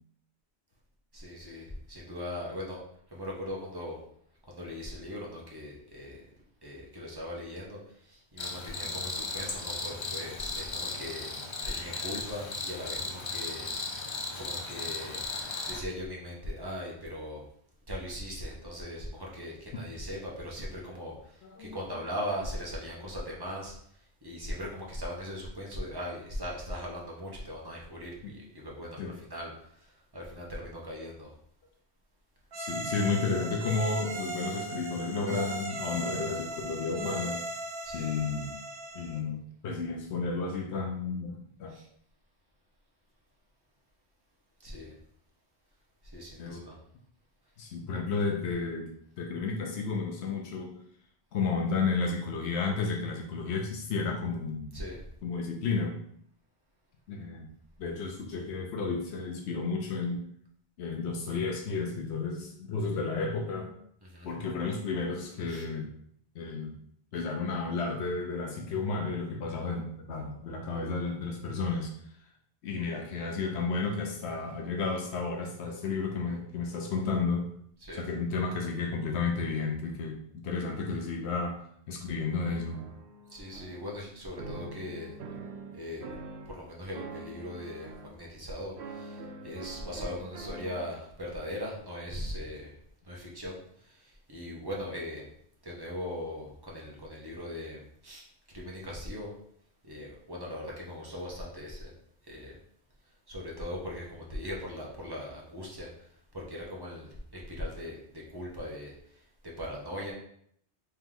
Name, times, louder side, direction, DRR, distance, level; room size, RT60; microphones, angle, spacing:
voice 1, 1.1-2.8 3.1-4.0 4.5-6.2 6.6-11.3 11.6-15.2 15.7-17.4 17.9-31.3 37.8-38.1 41.7-41.9 44.6-44.9 46.0-46.8 54.7-55.0 64.0-64.3 65.5-65.7 77.8-78.0 83.3-85.2 85.7-86.1 86.5-92.8 93.0-95.2 95.6-98.2 98.5-99.3 99.8-101.9 102.2-102.6 103.3-106.1 106.3-110.1, left 1 dB, 25° right, -3 dB, 0.9 m, -40 dB
Cricket, 8.4-15.8, left 3 dB, 50° left, 0.3 m, -36 dB
voice 2, 21.4-22.0 28.2-28.3 29.0-29.2 32.5-37.4 37.9-38.5 38.9-41.7 46.4-46.6 47.6-48.9 49.2-50.7 51.3-54.8 55.2-56.0 57.1-57.5 57.8-60.2 60.8-63.7 64.2-65.9 66.3-66.7 67.1-71.9 72.6-77.4 77.9-80.2 80.4-81.6 81.9-82.8, left 4 dB, 85° left, 1 dB, 0.9 m, -32 dB
sound 1, 32.5-39.2, right 1 dB, 60° right, 1.1 m, -38 dB
sound 2, 82.3-84.0 84.4-86.6 86.9-88.2 88.8-90.8, right 3 dB, 85° right, 0.9 m, -44 dB
3.4 x 3.0 x 3.7 m, 0.67 s
omnidirectional pair, 1.1 m